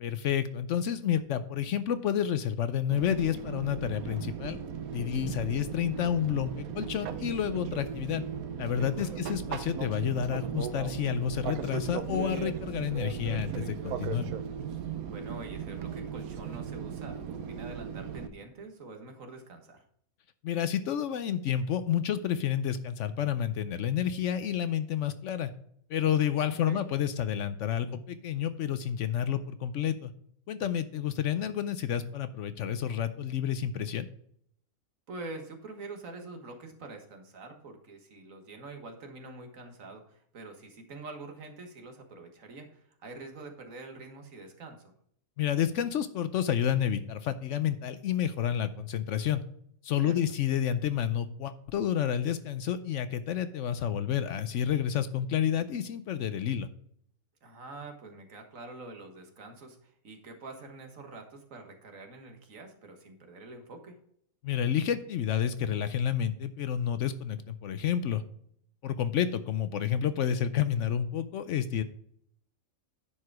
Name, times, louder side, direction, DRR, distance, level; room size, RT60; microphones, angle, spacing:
voice 1, 0.0-4.6 4.9-8.2 8.6-14.2 20.4-25.5 25.9-30.1 30.5-34.1 45.4-49.4 49.8-56.7 64.4-68.2 68.8-71.8, left 9 dB, 65° left, 12 dB, 0.8 m, -30 dB
Fixed-wing aircraft airplane, 2.9-18.3, right 8 dB, 90° right, 1.2 m, -37 dB
voice 2, 8.8-9.2 15.0-19.8 26.7-26.8 35.1-44.9 50.0-50.2 57.4-64.0, right 3 dB, 70° right, 4 dB, 1.7 m, -45 dB
10.0 x 4.8 x 4.7 m, 0.68 s
omnidirectional pair, 1.5 m